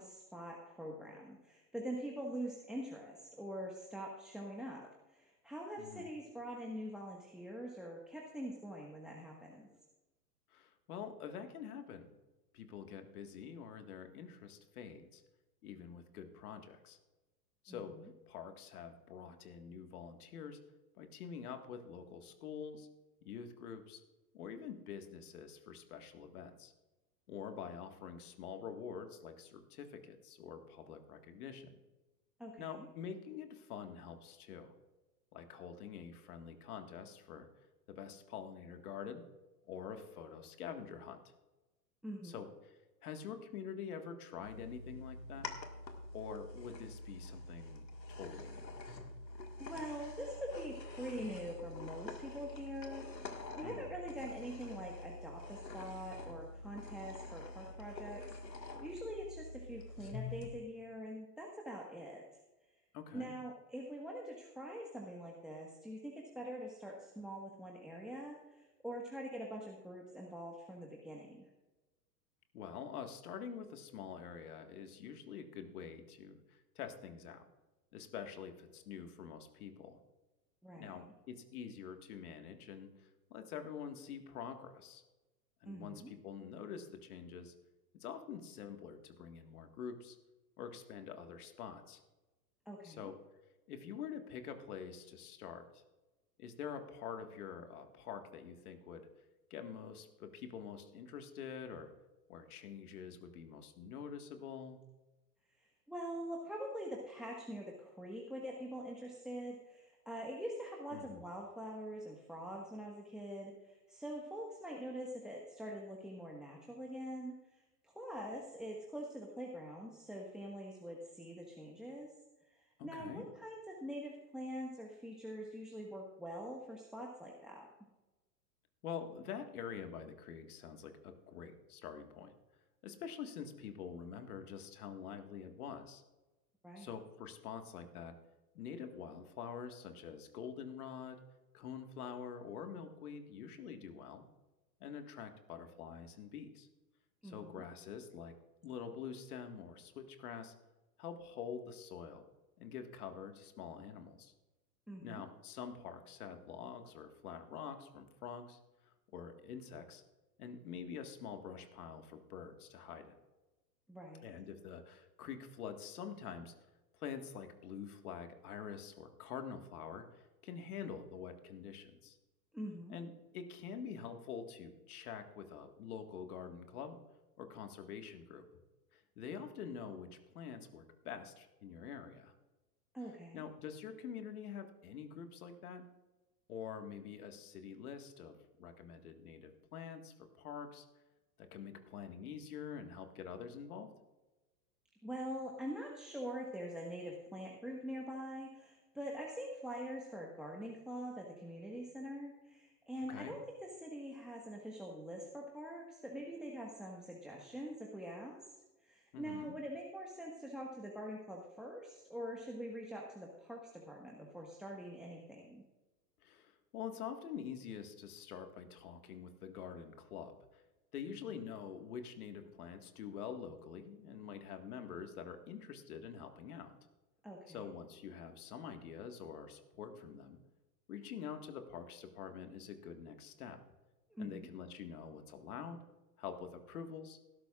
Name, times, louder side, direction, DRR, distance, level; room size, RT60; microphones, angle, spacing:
voice 1, 0.0-9.7 17.7-18.0 32.4-32.9 42.0-42.4 49.6-58.2 58.5-62.2 63.1-71.5 80.6-81.0 85.6-86.1 92.6-93.1 105.9-117.4 117.8-122.1 122.5-127.7 136.6-136.9 147.2-147.6 154.9-155.2 163.9-164.3 172.5-173.0 182.9-183.4 195.0-208.4 208.8-215.6 221.1-221.2 227.2-227.7 234.1-234.5, equal, ahead, -1 dB, 1.5 m, -45 dB
voice 2, 5.8-6.1 10.5-12.1 12.5-15.2 15.6-17.0 17.6-18.0 18.3-20.6 21.0-22.9 23.3-24.0 24.3-26.7 27.3-31.8 32.6-34.7 35.3-37.5 37.9-39.2 39.7-41.3 42.2-42.5 43.0-45.5 46.1-48.8 53.6-53.9 62.9-63.4 72.5-77.4 77.9-80.0 80.8-85.0 85.6-87.5 88.0-90.2 90.6-92.0 92.8-93.2 93.7-95.8 96.4-99.1 99.5-101.9 102.3-104.8 110.9-111.2 122.8-123.2 128.8-132.3 132.8-136.0 136.8-138.1 138.5-141.2 141.5-144.2 144.8-146.7 147.2-148.3 148.6-150.5 151.0-152.2 152.6-154.3 155.0-160.0 160.4-163.1 164.2-166.5 166.9-172.2 172.9-177.0 177.4-178.4 178.9-180.1 180.3-182.3 183.0-185.8 186.5-190.9 191.4-193.9 203.1-203.3 209.1-209.6 216.2-220.6 220.9-226.7 227.5-230.4 230.9-233.6 234.2-235.8 236.2-237.2, left 7 dB, 60° left, 6 dB, 1.8 m, -46 dB
sound 1, 44.4-60.5, left 3 dB, 90° left, 1.9 m, -47 dB
19.0 x 12.0 x 2.5 m, 1.1 s
hypercardioid pair, 110°, 49 cm